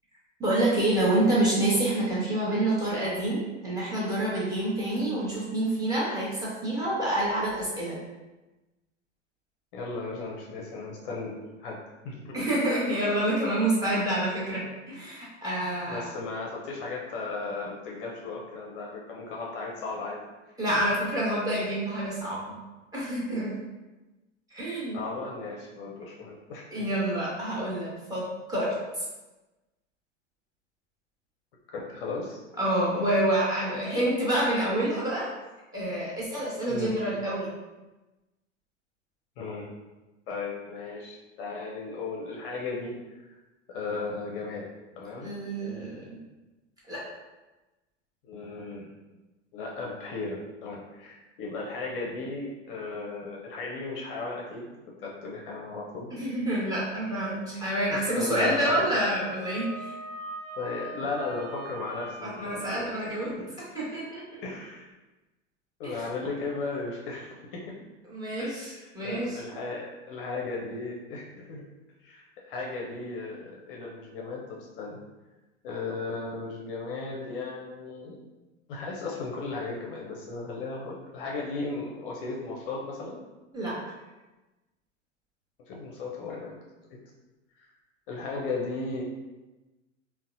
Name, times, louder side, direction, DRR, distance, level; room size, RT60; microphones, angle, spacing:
voice 1, 0.4-8.0 12.3-16.0 20.6-22.5 22.9-23.5 24.5-25.0 26.7-29.0 32.6-35.3 35.7-37.5 45.2-46.2 46.9-47.0 56.1-59.9 62.2-63.4 63.7-64.2 65.8-66.0 68.1-69.4 83.5-83.8, right 1 dB, 10° right, -7 dB, 1.0 m, -27 dB
voice 2, 9.7-11.8 12.0-12.4 15.9-20.2 24.9-26.9 31.7-32.4 36.7-37.0 39.4-39.7 40.3-43.3 43.7-44.6 45.0-45.3 48.2-48.9 49.5-54.7 55.0-56.1 57.9-58.8 60.6-63.6 64.4-64.9 65.8-67.7 68.4-71.6 72.0-75.0 75.6-78.2 78.7-83.2 85.7-86.6 87.6-87.7 88.1-89.0, left 3 dB, 45° left, -2 dB, 0.6 m, -36 dB
Wind instrument woodwind instrument, 58.0-62.8, right 1 dB, 80° right, 1.0 m, -42 dB
3.9 x 2.1 x 2.5 m, 1.1 s
figure-of-eight pair, 90°, 37 cm